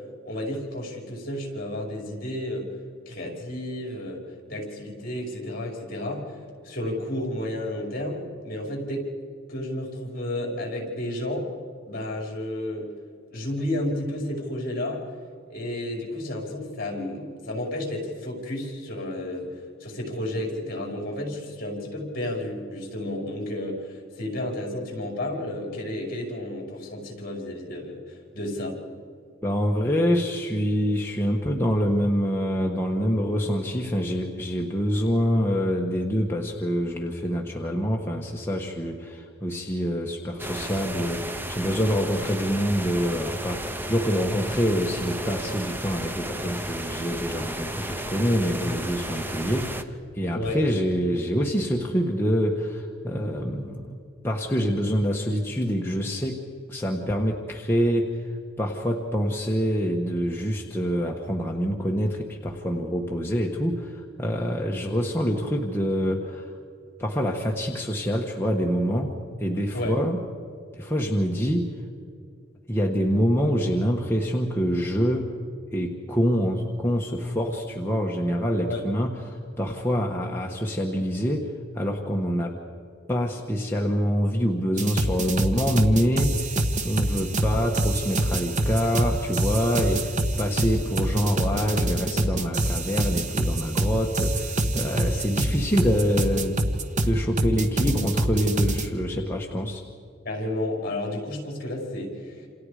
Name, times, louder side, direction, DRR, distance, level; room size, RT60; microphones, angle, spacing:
voice 1, 0.0-2.7 3.0-6.4 6.6-9.0 9.5-11.5 11.8-12.9 13.3-15.0 15.5-28.8 50.3-50.6 69.7-69.9 78.6-78.9 100.2-102.5, left 1 dB, 50° left, 0 dB, 5.0 m, -32 dB
voice 2, 29.4-54.0 54.2-56.4 56.7-58.2 58.6-66.5 67.0-69.1 69.4-70.2 70.8-71.7 72.7-75.3 75.7-82.6 83.1-86.4 86.8-96.6 97.0-99.8, equal, 10° left, -1 dB, 1.4 m, -26 dB
sound 1, 40.4-49.8, right 1 dB, 10° right, 0.9 m, -33 dB
sound 2, 84.8-98.9, right 1 dB, 40° right, 1.3 m, -25 dB
28.0 x 28.0 x 5.0 m, 2.3 s
head